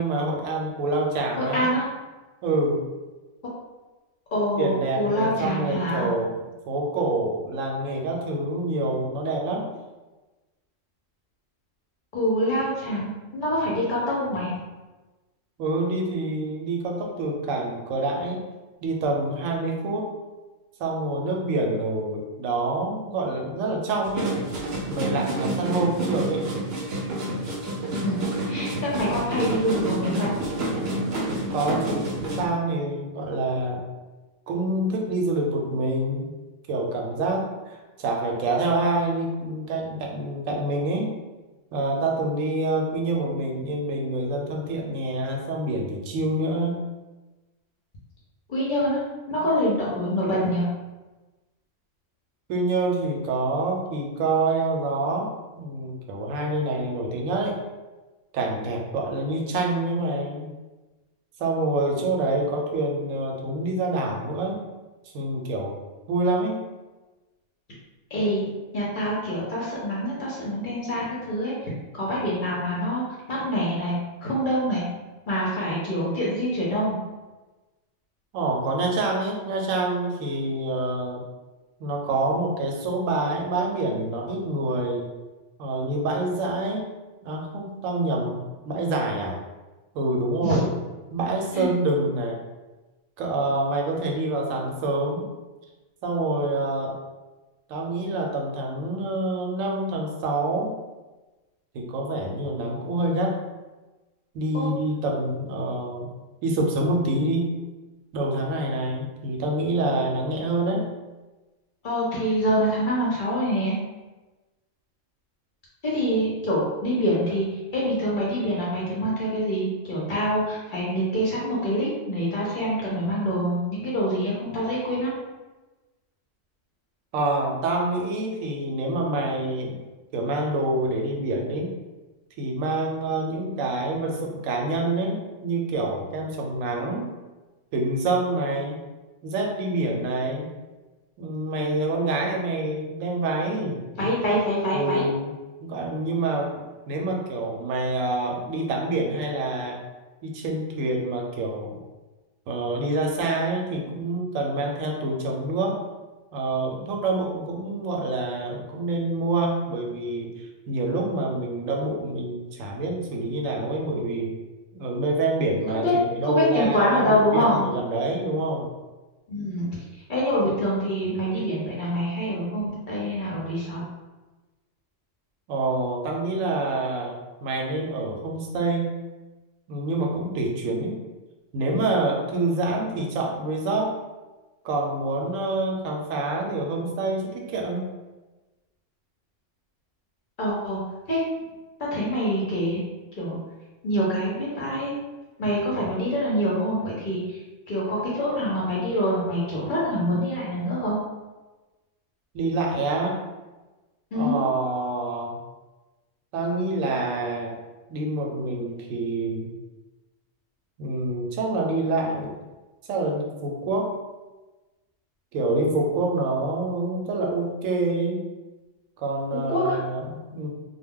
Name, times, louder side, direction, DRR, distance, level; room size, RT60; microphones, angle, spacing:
voice 1, 0.0-1.6 2.4-2.8 4.6-6.4 6.7-9.7 15.6-18.4 18.8-20.1 20.8-24.3 24.9-26.5 31.5-32.1 32.4-33.8 34.5-36.4 36.7-41.1 41.7-46.8 52.5-57.6 58.3-60.5 61.4-64.6 65.1-65.7 66.1-66.6 78.3-81.2 81.8-85.1 85.6-86.9 87.2-89.4 89.9-90.7 91.1-92.4 93.2-95.3 96.0-96.9 97.7-100.7 101.7-103.4 104.3-106.1 106.4-107.5 108.1-110.9 127.1-129.8 130.1-131.7 132.4-137.1 137.7-138.8 139.2-140.5 141.2-143.9 144.7-145.3 145.6-146.5 146.9-149.8 150.2-151.8 152.5-155.8 156.3-164.4 164.7-168.7 175.5-178.9 179.7-181.0 181.5-183.9 184.6-187.9 202.3-203.2 204.1-205.4 206.3-207.6 207.9-209.5 210.8-212.3 212.9-213.9 215.3-218.2 219.0-220.5, right 2 dB, 90° right, 0 dB, 1.0 m, -26 dB
voice 2, 1.4-1.8 4.3-6.1 12.1-14.5 28.0-28.2 28.4-30.3 48.5-49.0 49.3-50.7 68.1-68.5 68.7-73.0 73.3-73.9 74.2-74.8 75.3-77.0 90.4-90.7 91.5-91.7 104.5-104.7 111.8-113.8 115.8-125.1 144.0-145.0 165.7-165.9 166.2-167.7 169.3-169.8 170.1-173.8 190.4-190.8 191.1-191.2 191.8-192.8 193.2-193.4 193.8-194.9 195.4-197.4 197.7-201.0 204.1-204.4 219.3-219.8, equal, 50° left, -5 dB, 0.6 m, -25 dB
sound 1, 24.0-32.5, right 1 dB, 60° right, 0.8 m, -28 dB
2.2 x 2.1 x 3.5 m, 1.2 s
omnidirectional pair, 1.3 m